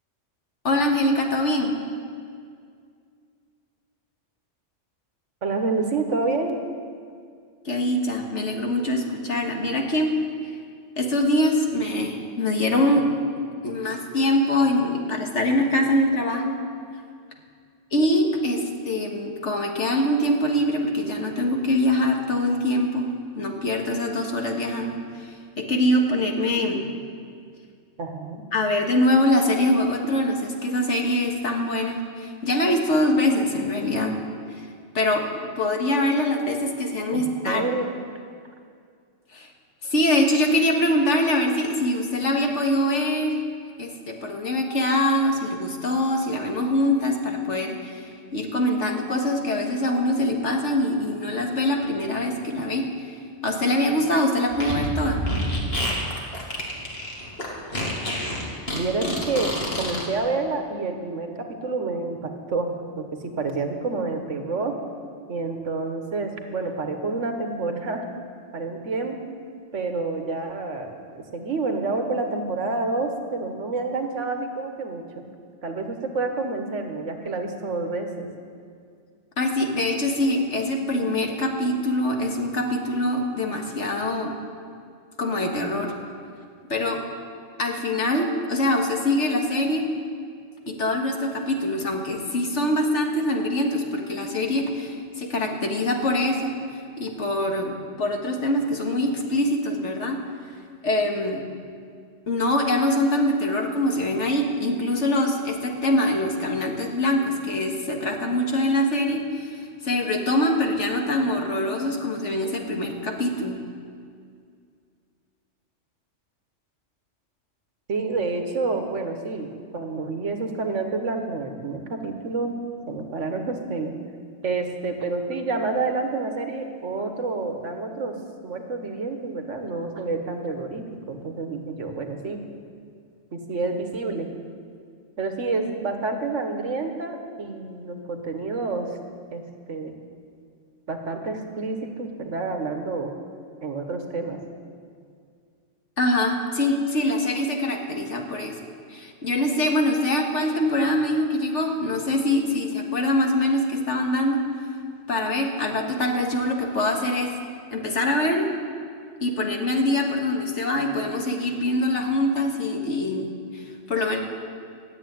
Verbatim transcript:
Hola Angélica, ¿todo bien? Hola, Celu, sí, ¿todo bien? Qué dicha, me alegro mucho de escucharla. Viera que estos días me, me dieron más tiempo en- para estar en la casa, en el trabajo. Y este, como me queda algún tiempo libre, porque ya no tengo que viajar todo el tiempo, no pierdo esas dos horas viajando, he querido ponerme Ajá. a ver de nuevo la serie de Juego de Tronos. Es que esa serie es tan buena. Ya la he visto dos veces en realidad, pero podría verla las veces que sean ¿En necesarias. serio? Sí, de hecho yo quería preguntarle a ver si, si usted la había podido ver, este, por dónde había quedado, si le gustó, si la vemos juntas para poder ir comentando cosas que a veces a uno se le pasan y, y no las ve la primera vez que la ve. ¿A usted le había gustado? ¿Usted la pudo ver toda? Vieras que comencé a verla y el primer capítulo me impactó, porque sí, parecía así como de terror. Y entonces, bueno, paré por una temporada, paré un tiempo, pero ya seguí, bueno, ya voy por la temporada dos, pero no me ha enganchado así como que mucho. Tal vez usted pueda convencerme, ya que la ha visto dos veces. Ay, sí, de hecho sí, ese primer capítulo es un capítulo demasiado como de terror, pero al final, o sea, usted sigue la serie y todo el resto de capítulos, aunque sí son bastante sangrientos, porque la serie se caracteriza por eso y por, por otros temas que son muy explícitos, ¿verdad? Em, no, ya no son tan de terror como se ven ahí. Incluso los, este tema de los caminantes blancos, que es- se trata mucho en la serie, se retoman, pero ya no tan horrorosos como se ven en ese primer capítulo. Sí, de hecho, bueno, sí, cuando vi esos caminantes blancos en el primer capítulo, se me pararon los pelos. Este, pero sí, ya más adelante en la serie, otro, dan otros muertos vivientes, ¿verdad? No se ve tan terrorífico. Entonces dije yo, bueno, sí, sí, sí es visible. Pero sí, es bastante sangrienta y los contenidos, este, bastante explícitos, ¿verdad? Hablando en otros temas. Ajá, sí, sí, la serie se caracteriza por eso. Yo no sé, bueno, ¿usted a cuál temporada me dijo que llegó? No sé si, si se acuerda más o menos qué estaban dando para ver. Al rato tal vez yo lo que puedo hacer es empezar a verlo y ponerme al día por donde usted va y podemos seguir viéndola juntas y, y por lo menos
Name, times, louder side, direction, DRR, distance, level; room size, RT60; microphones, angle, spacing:
voice 1, 0.6-1.7 7.7-10.1 11.0-13.0 13.6-16.6 17.9-23.1 23.3-26.9 28.5-34.2 34.5-34.7 34.9-35.3 35.6-37.6 39.3-39.5 39.8-43.4 43.8-53.2 53.4-55.2 79.4-84.4 85.2-85.9 86.7-87.0 87.6-89.9 90.7-96.5 97.0-100.2 100.8-101.4 102.3-113.6 146.0-148.6 148.9-154.4 155.1-157.3 157.7-158.5 159.2-164.2, left 1 dB, 75° left, 2 dB, 1.9 m, -24 dB
voice 2, 5.4-6.6 28.0-28.4 37.1-37.9 57.8-57.9 58.7-64.8 65.3-68.1 68.5-69.2 69.7-75.2 75.6-78.3 117.9-122.5 122.9-123.9 124.4-128.2 128.4-132.4 133.3-134.3 135.2-138.9 139.3-139.4 139.7-139.9 140.9-143.1 143.6-144.4, right 3 dB, 80° right, 5 dB, 1.6 m, -28 dB
Fart, 54.5-60.0, left 1 dB, 55° left, 2.4 m, -28 dB
13.5 x 8.1 x 9.4 m, 2.2 s
omnidirectional pair, 1.2 m